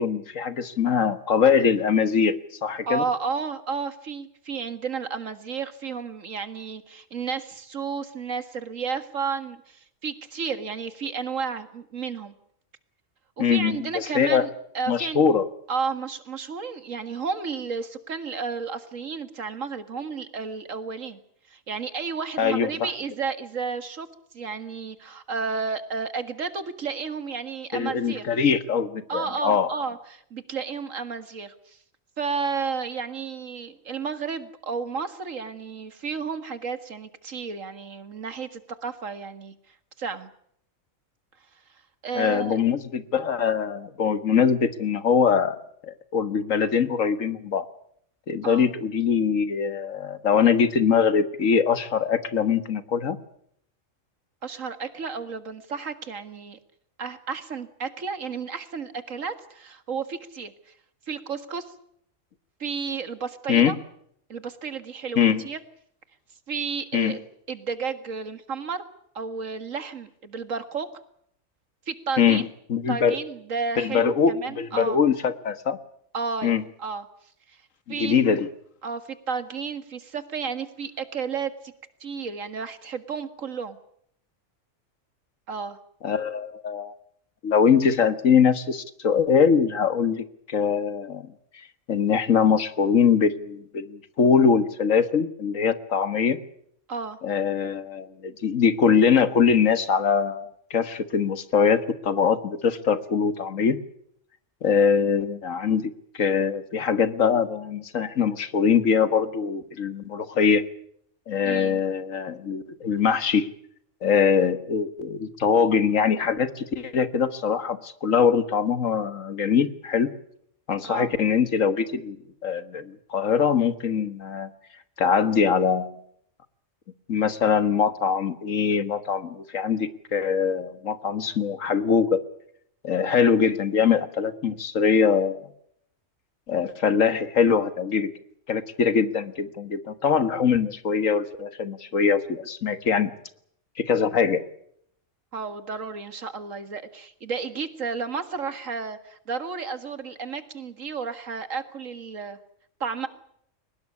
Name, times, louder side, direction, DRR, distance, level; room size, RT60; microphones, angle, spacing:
voice 1, 0.0-2.3 2.6-3.0 13.4-14.5 14.9-15.5 22.4-22.7 27.7-29.7 42.2-47.7 48.3-53.2 63.5-63.8 65.2-65.4 66.9-67.2 72.2-73.2 73.8-75.8 76.4-76.6 77.9-78.5 86.0-86.9 87.4-91.3 91.9-96.4 97.2-103.8 104.6-110.6 111.3-113.5 114.0-120.1 120.7-122.2 122.4-124.5 125.0-125.9 127.1-132.2 132.8-135.4 136.5-138.1 138.5-143.1 143.8-144.4, left 6 dB, 80° left, 12 dB, 1.8 m, -22 dB
voice 2, 2.9-12.3 13.4-14.5 14.7-15.2 15.7-21.2 21.5-24.1 24.3-28.3 29.1-31.8 32.2-40.3 41.7-42.6 48.4-48.7 54.4-56.6 57.0-60.7 61.1-61.7 62.6-63.8 64.3-65.6 66.5-68.8 69.1-70.9 71.9-72.4 72.9-75.0 76.1-77.1 77.5-77.6 77.9-78.2 78.8-81.5 82.0-83.8 85.5-85.8 96.9-97.2 111.4-111.8 120.8-121.1 145.3-152.4 152.8-153.1, right 5 dB, 80° right, 11 dB, 2.2 m, -32 dB
22.5 x 20.0 x 8.4 m, 0.69 s
omnidirectional pair, 1.3 m